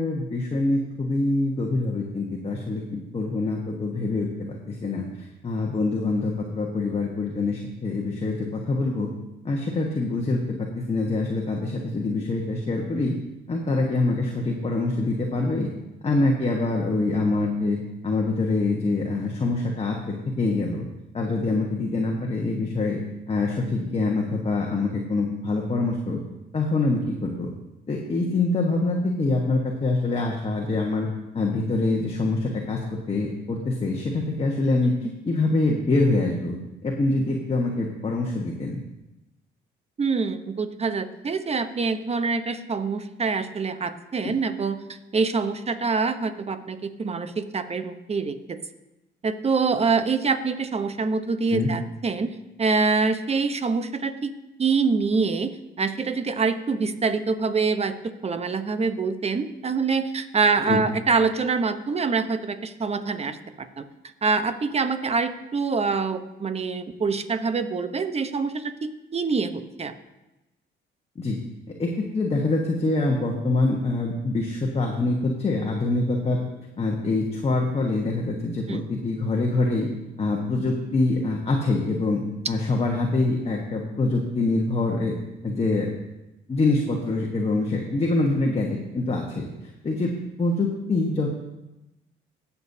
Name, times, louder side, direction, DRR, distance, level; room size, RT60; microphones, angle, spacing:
voice 1, 0.0-4.3 4.7-5.0 5.4-9.1 9.4-13.1 13.5-15.7 16.0-17.8 18.0-20.8 21.1-23.0 23.3-26.2 26.5-27.5 27.9-31.1 31.3-32.8 33.1-34.9 35.2-36.6 36.8-38.8 44.2-44.3 51.5-51.7 60.7-60.8 71.2-71.4 71.8-76.4 76.8-79.9 80.2-82.2 82.5-85.1 85.4-85.9 86.5-89.5 89.8-90.1 90.4-91.4, left 2 dB, 30° left, -1 dB, 1.3 m, -25 dB
voice 2, 40.0-44.8 45.1-48.6 49.2-52.3 52.6-54.3 54.6-57.9 58.2-63.8 64.2-69.9 78.7-78.8, right 4 dB, 30° right, 10 dB, 0.9 m, -25 dB
20.5 x 7.0 x 2.8 m, 0.98 s
cardioid pair, 90°, 20 cm